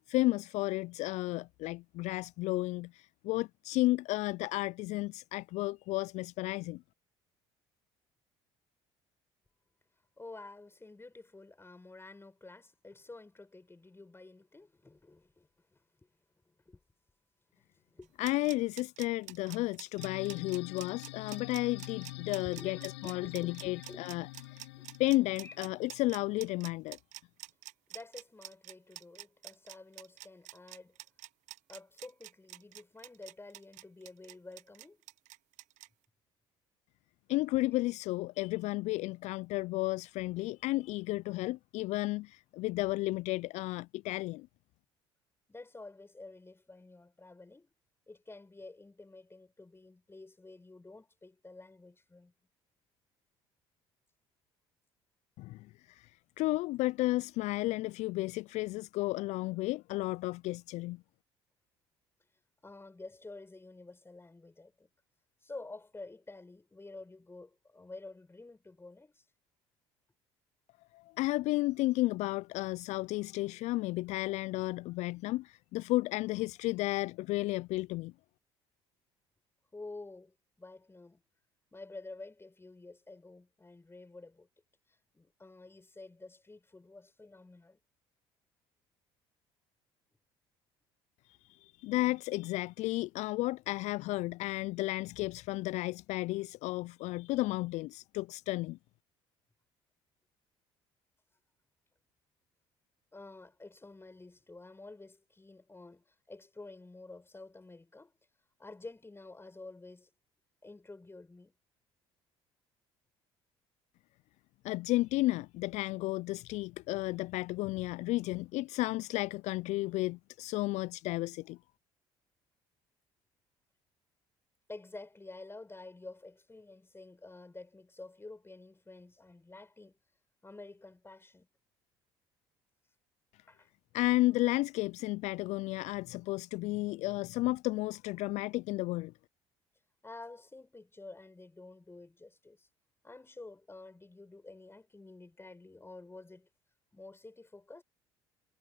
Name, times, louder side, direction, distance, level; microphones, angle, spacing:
voice 1, 0.1-6.8 18.2-24.6 25.0-27.0 37.3-44.5 55.4-56.1 56.4-61.0 70.9-78.1 91.5-98.8 114.6-121.6 133.9-139.1, left 19 dB, 60° left, 0.4 m, -33 dB
voice 2, 10.2-16.1 16.4-16.8 17.6-18.3 22.4-24.1 24.8-24.9 25.4-25.6 27.9-31.0 31.7-35.0 45.5-47.7 48.1-52.3 62.6-64.9 65.4-69.2 79.7-81.2 81.7-84.5 84.9-87.8 103.1-108.1 108.6-110.1 110.6-111.5 124.7-130.0 130.4-131.5 133.5-133.7 140.0-142.7 143.0-146.5 146.9-147.8, left 2 dB, 20° left, 6.6 m, -50 dB
sound 1, 18.0-35.9, right 17 dB, 65° right, 1.0 m, -48 dB
sound 2, 20.0-26.5, left 20 dB, 85° left, 0.8 m, -46 dB
hypercardioid pair, 60°, 13 cm